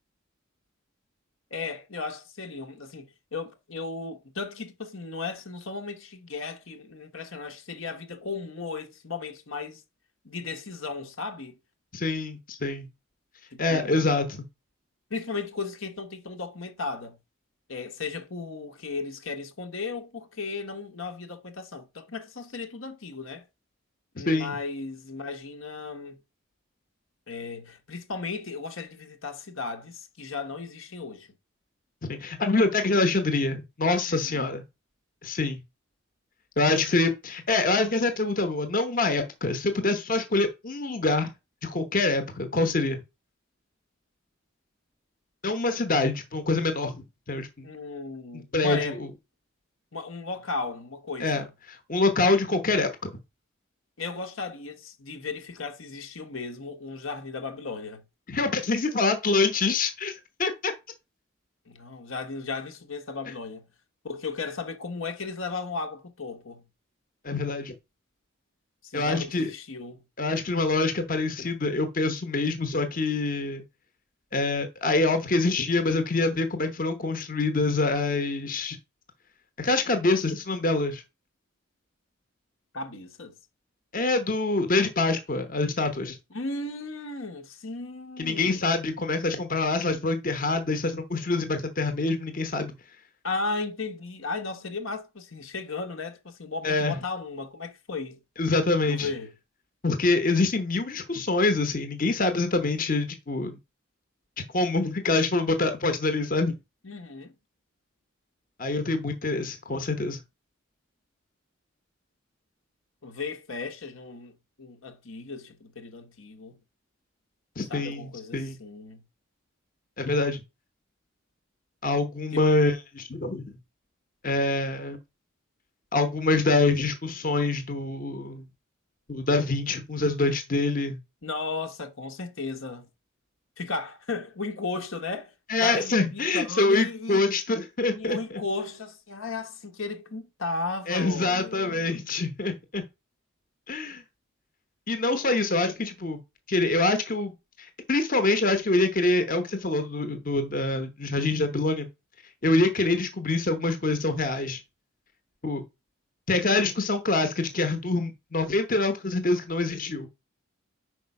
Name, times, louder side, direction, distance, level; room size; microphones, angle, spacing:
voice 1, 1.5-9.8 10.2-11.6 13.5-14.1 15.1-17.2 17.7-23.4 24.1-26.2 27.3-31.3 34.1-34.6 47.6-49.0 49.9-51.5 54.0-58.0 61.7-63.7 64.0-66.6 68.8-70.0 82.7-83.4 86.3-88.6 93.2-98.2 98.9-99.3 106.8-107.3 113.0-116.6 117.7-119.0 122.3-122.4 131.2-132.9 133.6-135.3 135.6-137.3 137.9-142.0, left 4 dB, 80° left, 1.2 m, -35 dB
voice 2, 11.9-12.9 13.6-14.4 24.3-24.6 32.0-34.6 35.2-35.6 36.6-41.3 41.6-43.0 45.4-47.7 48.5-49.1 51.2-53.1 58.3-60.7 67.2-67.7 68.9-69.5 70.2-73.6 74.3-78.8 79.6-81.0 83.9-86.2 88.2-92.7 96.6-97.0 98.4-99.1 99.8-103.6 104.5-106.5 108.6-110.2 117.6-118.6 120.0-120.4 121.8-123.6 124.2-125.0 125.9-128.5 129.1-131.0 135.5-138.2 140.9-142.8 143.7-144.0 144.9-146.2 146.5-147.3 147.6-151.9 152.4-154.6 155.4-155.6 156.3-160.1, left 3 dB, 40° left, 1.0 m, -25 dB
5.3 x 4.8 x 5.3 m
head